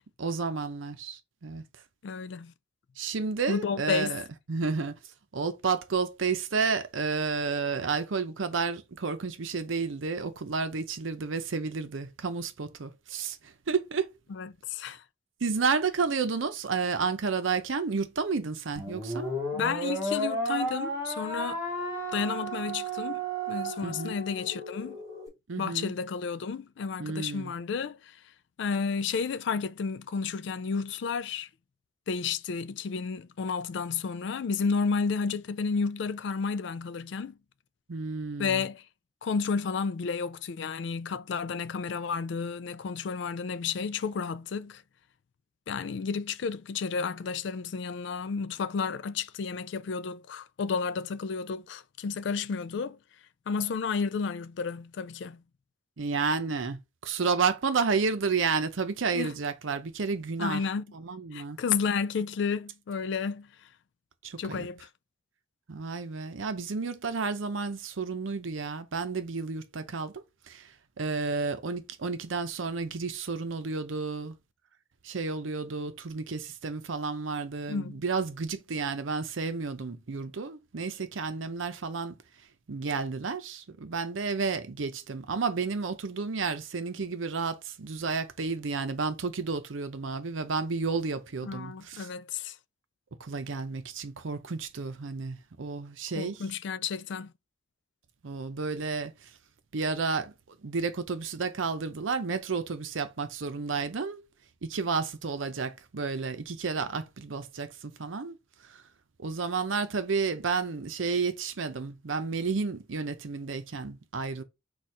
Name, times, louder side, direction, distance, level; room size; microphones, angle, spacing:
voice 1, 0.2-1.7 3.0-4.2 4.5-5.0 5.3-14.1 15.4-19.3 23.8-24.1 25.5-25.9 27.0-27.5 37.9-38.7 56.0-60.6 60.9-61.6 64.2-64.7 65.7-74.4 75.0-82.2 82.7-92.1 93.2-96.4 98.2-99.3 99.7-100.3 100.6-104.2 104.6-108.4 108.7-108.8 109.2-114.4, right 4 dB, 80° right, 0.6 m, -31 dB
voice 2, 2.0-2.5 3.5-4.2 14.3-15.0 19.5-21.6 22.1-25.0 25.6-28.2 28.6-31.5 32.1-37.4 38.4-38.8 39.2-44.8 45.7-53.0 53.5-55.4 59.1-59.3 60.4-60.8 61.3-63.5 64.4-64.9 77.7-77.9 91.4-92.6 96.2-97.3, left 5 dB, 65° left, 0.3 m, -31 dB
sound 1, 18.8-25.3, right 1 dB, 15° right, 1.8 m, -33 dB
4.3 x 2.4 x 4.7 m
head